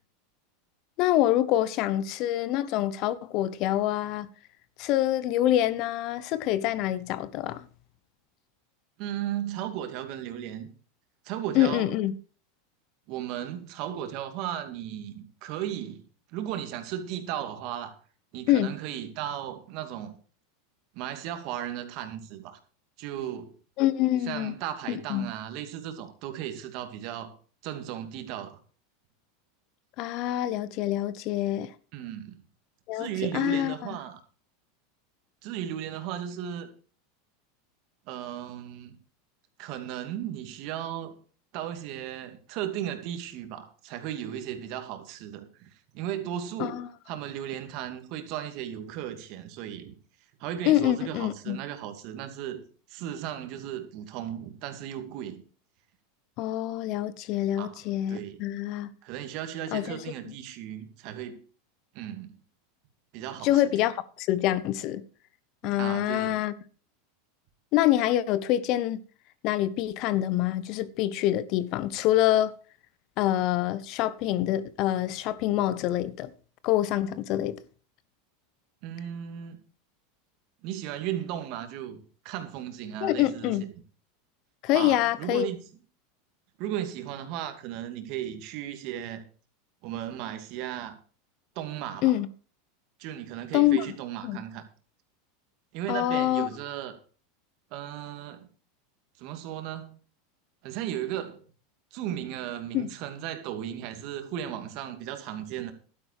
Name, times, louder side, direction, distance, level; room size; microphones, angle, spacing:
voice 1, 1.0-4.3 4.8-7.6 11.5-12.1 18.5-18.7 23.8-24.5 24.9-25.3 30.0-31.7 32.9-33.7 46.6-46.9 50.7-51.6 56.4-58.9 59.7-60.0 63.4-65.0 65.6-66.6 67.7-69.0 69.4-72.5 73.2-76.3 76.6-77.6 83.0-83.6 84.6-85.5 92.0-92.3 93.5-93.9 94.2-94.4 95.9-96.5 102.7-102.9, left 13 dB, 50° left, 0.9 m, -26 dB
voice 2, 9.0-10.7 11.2-11.9 13.1-16.0 16.3-18.0 18.3-20.2 20.9-22.6 23.0-23.5 24.2-27.3 27.6-28.6 31.9-32.4 32.9-34.2 35.4-36.7 38.1-38.9 39.6-41.1 41.5-46.8 47.1-49.9 50.4-52.6 52.9-55.4 57.6-57.8 58.1-58.4 59.0-61.4 61.9-62.3 63.1-63.5 65.6-66.3 78.8-79.6 80.6-83.5 84.7-85.6 86.6-89.2 89.8-90.9 91.6-92.1 93.0-94.6 95.7-96.9 97.7-98.5 99.2-100.0 100.6-101.4 101.9-105.7, right 11 dB, 55° right, 2.5 m, -35 dB
12.0 x 9.7 x 4.8 m
supercardioid pair, 115°, 0 cm